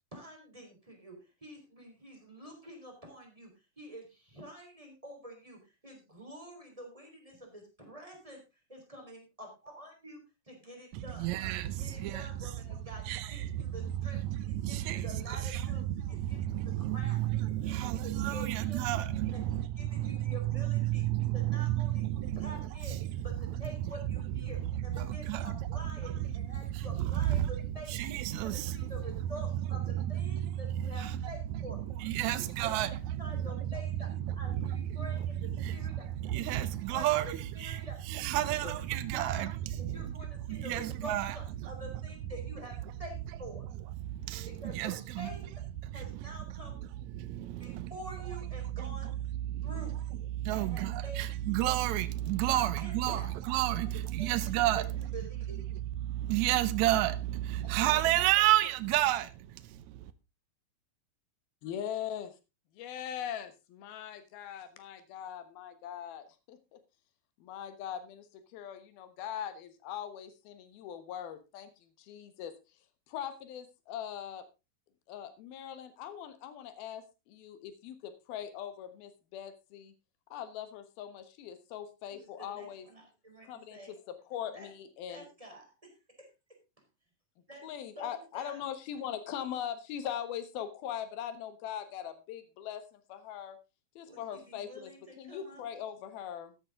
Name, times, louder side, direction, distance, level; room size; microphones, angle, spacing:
voice 1, 0.1-3.5 3.8-8.4 8.7-11.3 11.8-14.2 14.5-16.4 16.8-17.2 17.7-18.8 19.3-21.0 21.3-22.1 22.3-23.0 23.2-28.0 28.3-32.1 32.4-32.9 33.2-34.1 34.3-36.1 36.3-36.7 36.9-38.0 38.3-39.5 39.8-43.7 44.5-45.4 45.9-46.8 47.6-49.1 49.6-50.0 50.5-51.3 52.5-53.3 53.8-53.9 54.2-54.4 54.7-55.6 57.6-58.0 58.3-58.5 82.1-84.0 84.5-84.7 85.1-86.6 87.5-87.7 87.9-88.6 94.1-95.6, equal, 10° right, 3.6 m, -48 dB
voice 2, 10.9-12.5 13.1-13.6 14.1-22.6 22.9-23.2 24.8-25.9 26.2-26.3 26.6-27.5 27.9-28.9 29.9-31.3 31.7-33.4 34.4-35.1 35.6-37.8 38.1-39.5 39.8-40.1 40.5-41.3 44.0-45.3 45.9-46.2 47.1-47.9 48.8-49.1 49.4-49.7 50.4-54.8 56.0-60.1, right 14 dB, 80° right, 1.6 m, -31 dB
voice 3, 61.6-62.3 62.7-66.8 67.4-72.5 73.1-74.4 75.1-79.9 80.3-82.9 83.4-85.3 87.6-93.6 94.0-94.9 95.2-96.5, left 9 dB, 85° left, 3.2 m, -41 dB
13.5 x 9.9 x 3.6 m
omnidirectional pair, 4.2 m